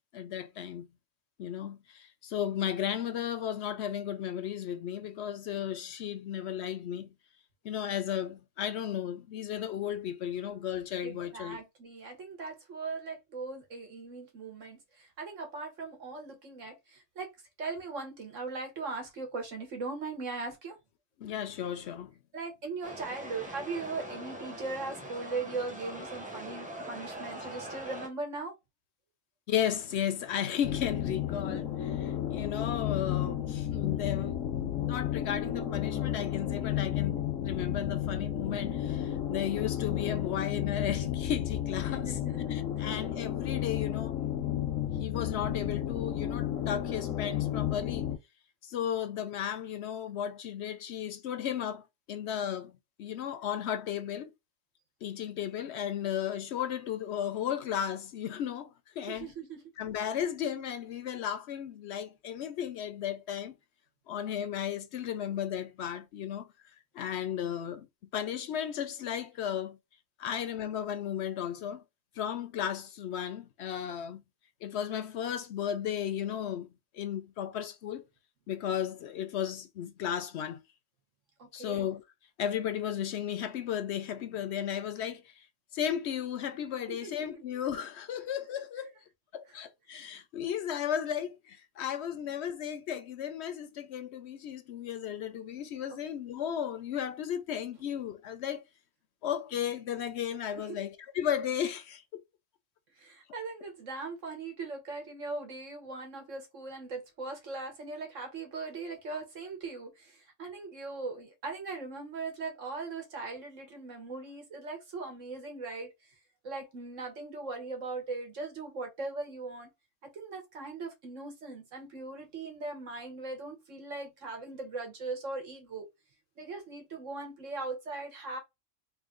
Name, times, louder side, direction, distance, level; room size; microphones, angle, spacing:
voice 1, 0.1-0.9 1.4-7.1 7.6-11.6 21.2-22.1 29.5-42.2 42.5-44.2 45.0-48.1 48.6-52.7 53.0-54.3 55.0-59.3 59.8-63.5 64.1-66.5 66.9-67.9 68.1-69.8 70.2-71.8 72.1-74.2 74.6-76.7 76.9-78.0 78.5-80.6 81.5-82.0 82.4-85.5 85.7-88.9 89.3-98.6 99.2-102.2, left 9 dB, 65° left, 0.8 m, -34 dB
voice 2, 11.0-17.3 17.6-20.8 22.3-28.5 41.9-42.4 59.1-59.6 70.2-70.3 81.4-81.8 86.9-87.4 89.9-90.1 100.5-100.8 103.0-115.9 116.4-119.7 120.0-125.9 126.4-128.4, right 3 dB, 75° right, 1.8 m, -39 dB
sound 1, 22.8-28.1, right 1 dB, 5° right, 0.9 m, -42 dB
sound 2, 30.6-48.2, left 11 dB, 90° left, 1.2 m, -32 dB
3.6 x 2.7 x 3.7 m
omnidirectional pair, 1.3 m